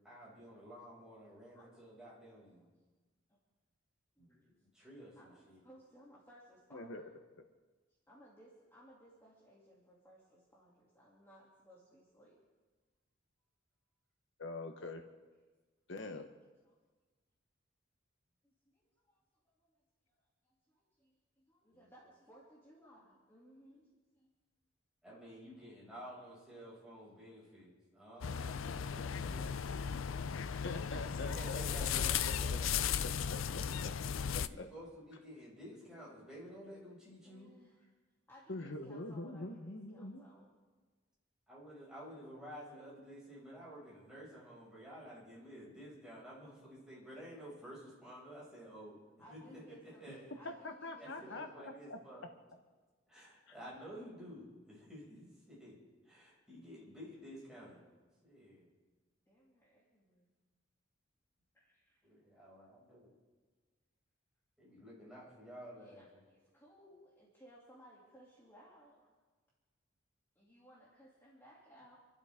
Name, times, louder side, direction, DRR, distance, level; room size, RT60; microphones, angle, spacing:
voice 1, 0.0-2.7 4.2-4.3 4.7-5.6 21.7-21.9 25.0-29.5 31.2-32.8 34.4-37.5 41.5-50.4 51.0-52.3 53.1-57.8 58.2-58.7 62.0-63.0 64.6-66.2, equal, 5° right, -6 dB, 6.1 m, -52 dB
voice 2, 4.2-4.6 5.1-7.2 8.1-12.4 16.6-16.8 18.4-19.8 20.1-20.2 20.4-24.3 25.6-25.7 31.4-32.7 37.2-37.8 38.3-40.6 49.2-51.6 59.2-60.3 61.5-62.2 65.7-69.1 70.3-72.0, equal, 15° left, -6 dB, 2.7 m, -61 dB
voice 3, 6.7-7.0 14.4-15.0 15.9-16.2 30.4-33.9 34.3-34.7 38.5-40.2 50.4-52.0, left 2 dB, 65° left, 5 dB, 1.1 m, -45 dB
sound 1, 28.2-34.5, left 7 dB, 85° left, 0.5 m, -36 dB
28.5 x 12.5 x 3.6 m, 1.3 s
head